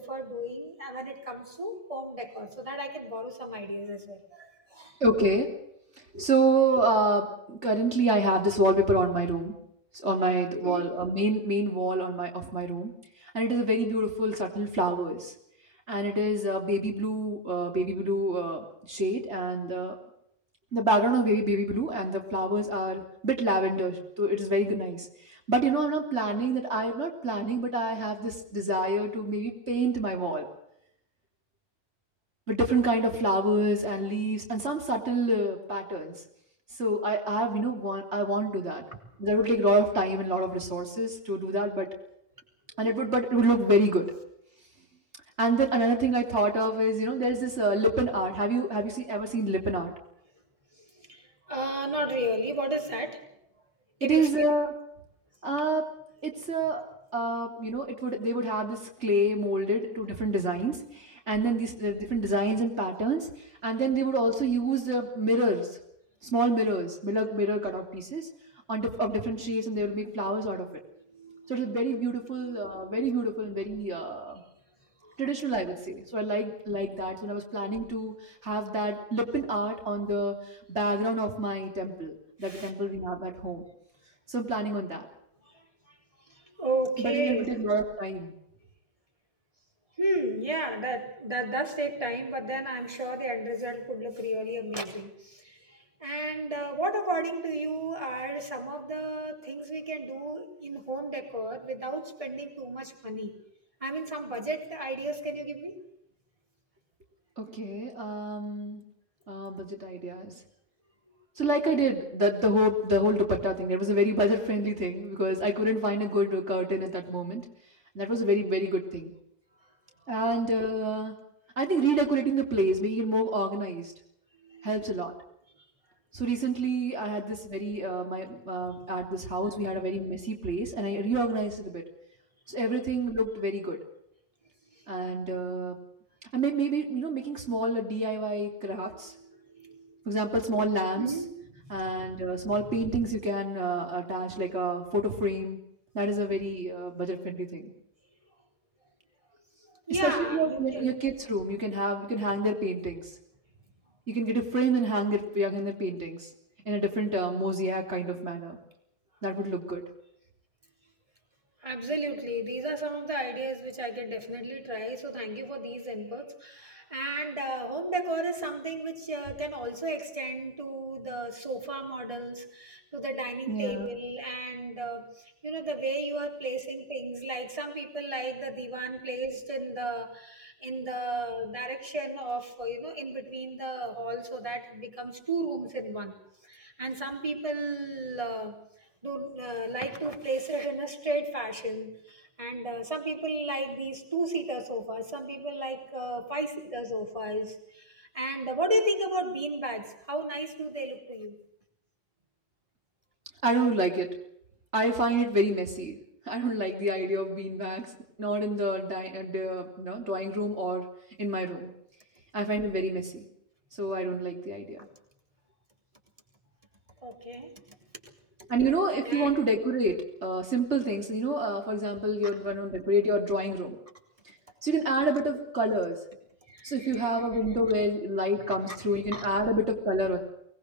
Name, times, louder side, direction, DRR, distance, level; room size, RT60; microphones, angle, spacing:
voice 1, 0.0-5.0 10.5-10.8 50.8-53.2 54.0-54.3 71.1-71.7 72.4-73.2 75.0-75.1 82.4-82.7 85.5-85.6 86.3-87.6 90.0-103.3 103.8-105.8 124.4-124.9 127.0-127.2 129.4-129.7 138.9-139.3 139.5-139.9 140.9-141.3 141.6-142.1 142.5-142.8 149.9-151.0 161.6-186.1 186.4-188.6 189.0-201.4 217.0-217.5 219.0-219.3 226.5-227.2 228.4-229.3, right 1 dB, 30° right, 2 dB, 4.1 m, -33 dB
voice 2, 5.0-5.5 6.1-9.5 10.0-12.9 13.3-15.3 15.9-19.9 20.7-25.1 25.5-30.5 32.5-36.2 36.8-38.8 39.2-41.9 42.8-44.1 45.4-49.9 54.0-54.7 55.4-55.9 56.2-56.9 57.1-63.3 63.6-65.7 66.2-68.3 68.7-70.7 71.5-74.4 75.2-78.1 78.4-80.4 80.7-83.6 84.3-85.1 87.0-88.3 107.4-108.8 109.3-110.3 111.4-117.4 118.0-119.1 120.1-121.2 121.6-123.9 124.6-125.1 126.1-131.8 132.5-133.8 134.9-135.8 136.3-139.1 140.1-141.1 141.7-145.6 145.9-147.7 150.0-153.0 154.1-156.3 156.7-158.6 159.2-159.8 173.5-173.9 203.4-204.1 204.7-206.0 206.3-207.8 208.2-210.9 211.2-211.7 212.3-213.3 213.8-214.8 218.5-223.8 224.6-226.0 226.6-230.2, right 1 dB, 90° right, 2 dB, 3.8 m, -28 dB
24.5 x 20.0 x 6.6 m, 0.73 s
omnidirectional pair, 1.1 m